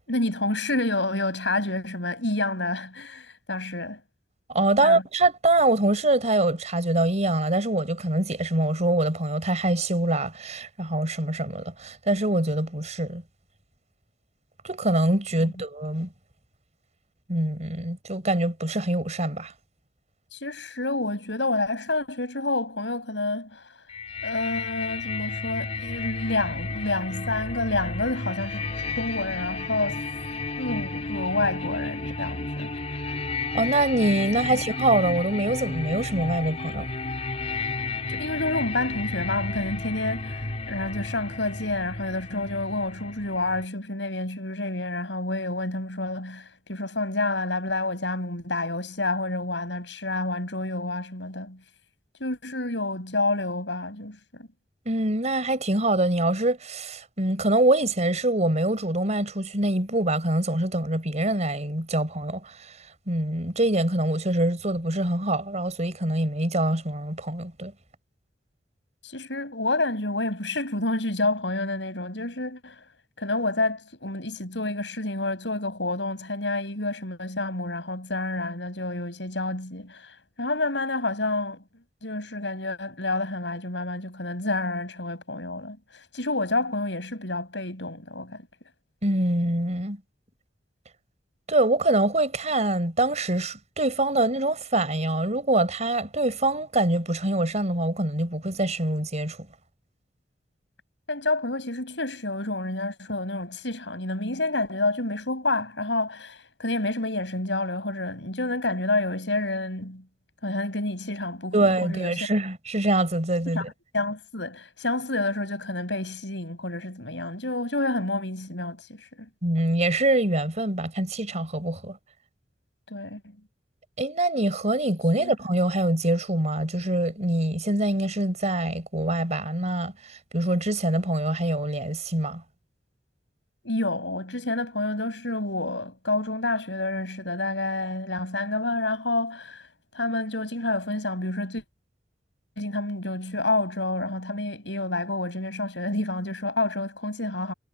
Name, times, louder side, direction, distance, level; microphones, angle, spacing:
voice 1, 0.1-4.0 4.8-5.0 15.4-15.5 20.3-23.6 24.2-28.7 29.0-30.0 30.6-32.7 34.5-34.6 38.1-51.6 52.2-54.5 69.0-72.8 73.2-81.6 82.0-88.5 101.1-110.1 110.4-112.3 113.5-113.7 113.9-119.3 122.9-123.4 125.2-125.3 133.6-139.6 139.9-141.6 142.6-147.5, left 2 dB, 80° left, 7.3 m, -29 dB
voice 2, 4.5-13.2 14.6-16.1 17.3-19.5 33.5-36.9 54.8-62.8 63.1-67.7 89.0-90.0 91.5-99.4 111.5-113.7 119.4-122.0 124.0-132.4, right 1 dB, 40° right, 6.4 m, -24 dB
sound 1, 23.9-43.7, left 3 dB, 35° left, 3.5 m, -32 dB
head